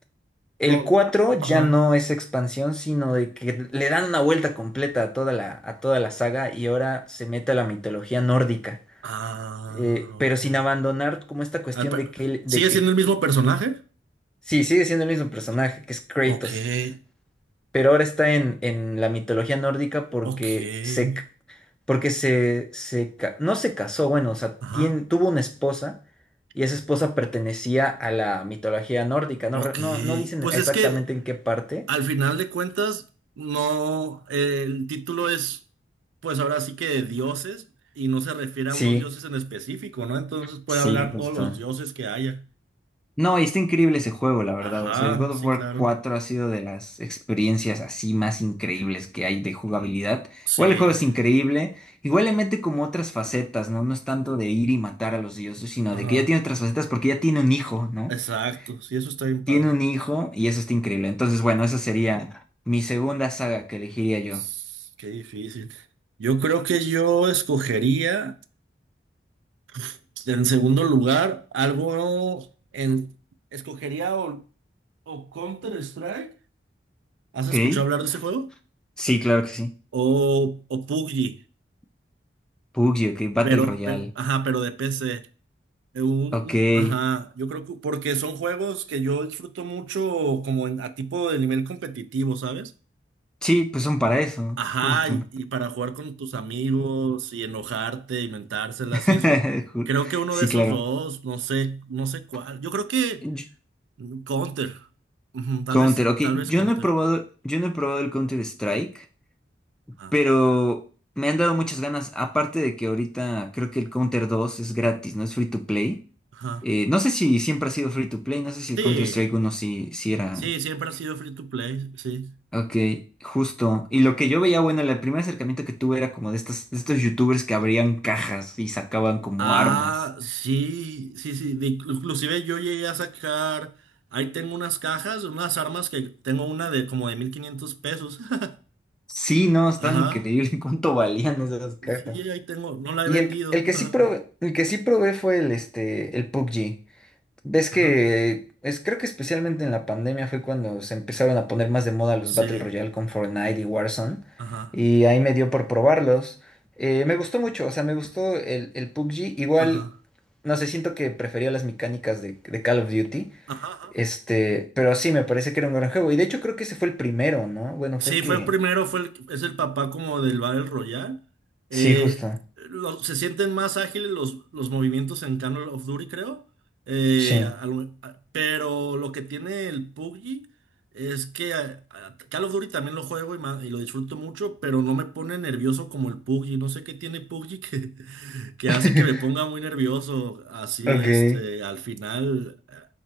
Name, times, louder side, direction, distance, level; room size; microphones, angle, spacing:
voice 1, 0.6-8.8 9.7-12.6 14.5-16.6 17.7-21.1 21.9-26.0 26.6-31.9 38.7-39.0 40.7-41.1 41.4-41.6 43.2-58.1 59.5-62.3 62.7-64.4 77.5-77.8 79.0-79.7 82.7-84.1 86.3-86.9 93.4-95.2 98.9-99.9 100.4-100.8 103.2-103.4 105.7-109.0 110.1-110.8 111.2-116.0 116.6-120.5 122.5-129.9 139.1-142.2 143.1-146.8 147.4-154.2 154.7-156.3 156.8-159.8 160.4-163.3 163.9-168.5 171.7-172.4 177.2-177.5 188.7-189.2 190.9-191.4, equal, 5° left, 0.3 m, -23 dB
voice 2, 1.4-1.8 9.0-10.6 11.7-12.1 12.5-13.8 16.3-17.0 20.2-21.2 24.6-25.0 29.5-31.0 31.9-33.0 33.4-35.6 36.2-37.6 38.0-42.5 44.6-45.9 50.5-50.9 55.9-56.2 58.1-59.7 64.3-64.5 64.7-65.8 66.2-68.4 69.7-72.5 72.7-73.1 73.5-74.4 75.1-76.3 77.3-78.5 79.9-81.4 83.4-85.3 85.9-92.7 94.6-99.3 99.9-103.2 104.0-104.9 105.3-105.9 106.2-106.9 110.0-110.1 116.4-116.6 118.8-119.2 120.4-122.3 129.4-133.7 134.1-138.6 139.8-140.2 141.8-143.9 147.8-147.9 152.3-152.6 154.4-154.7 159.6-159.9 163.5-163.9 168.0-171.2 171.7-172.2 172.6-176.4 176.9-180.5 180.9-192.9, right 5 dB, 85° right, 0.4 m, -27 dB
4.2 x 2.5 x 4.4 m
head